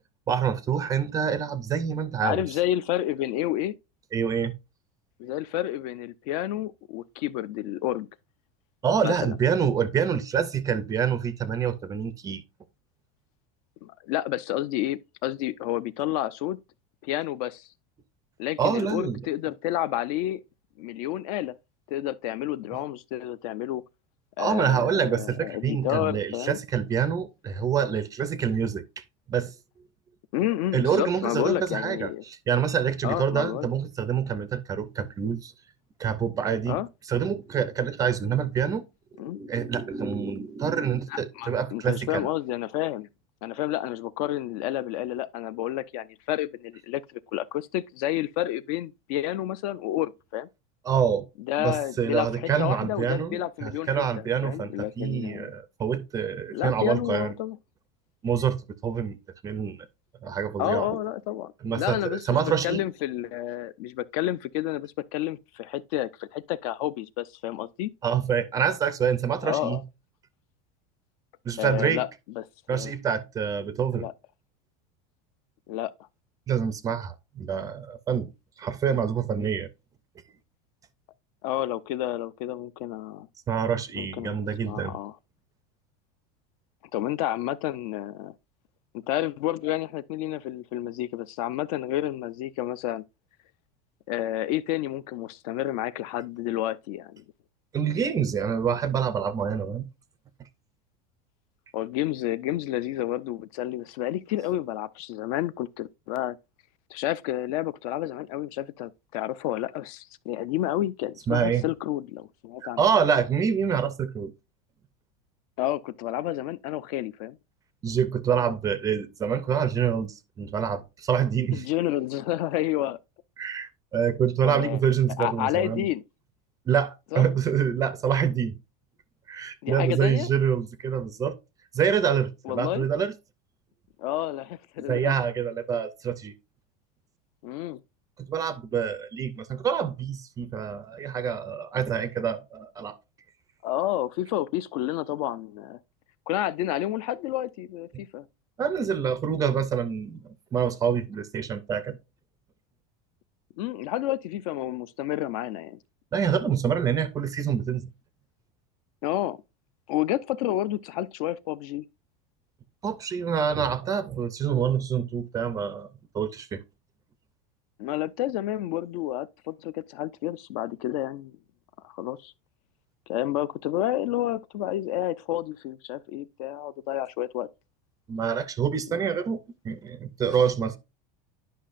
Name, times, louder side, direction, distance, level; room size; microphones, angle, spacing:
voice 1, 0.3-2.4 4.1-4.5 8.8-12.4 18.6-19.2 24.4-28.8 29.3-29.5 30.7-35.5 36.0-36.8 37.1-38.8 39.2-42.3 50.9-51.3 51.6-57.3 58.2-59.2 59.4-59.9 60.2-60.9 61.6-62.8 68.0-69.8 71.5-72.0 72.7-74.1 76.5-78.3 78.6-79.7 83.5-85.0 97.7-99.9 111.3-111.7 112.8-114.3 117.8-121.7 123.4-125.9 126.7-128.6 129.3-131.4 131.7-133.1 134.9-136.3 138.2-143.0 148.6-152.0 156.1-157.9 162.8-165.9 166.1-166.6 178.1-180.8, right 7 dB, 15° right, 0.4 m, -26 dB
voice 2, 2.2-3.8 5.2-8.1 9.0-9.3 13.8-16.6 17.0-17.7 18.4-20.4 20.8-21.6 21.9-23.8 24.4-26.6 30.3-32.2 33.0-33.7 36.7-36.9 39.2-39.4 41.1-43.1 43.4-50.5 51.5-55.5 56.5-57.6 60.6-67.9 69.4-69.8 71.6-72.1 72.4-72.5 72.7-72.9 73.9-74.1 75.7-75.9 81.4-83.3 83.9-85.1 86.9-88.3 88.9-93.0 94.1-97.2 101.7-106.4 106.9-112.8 115.6-117.4 121.5-123.0 124.4-124.8 125.2-126.0 127.1-127.3 129.6-130.3 132.4-132.9 134.0-135.1 137.4-137.8 143.6-145.8 146.3-148.2 153.6-155.8 159.0-159.4 159.9-161.9 167.8-171.4 171.8-172.3 173.1-177.5, left 14 dB, 60° left, 0.4 m, -30 dB
10.0 x 5.6 x 2.5 m
supercardioid pair, 160°, 21 cm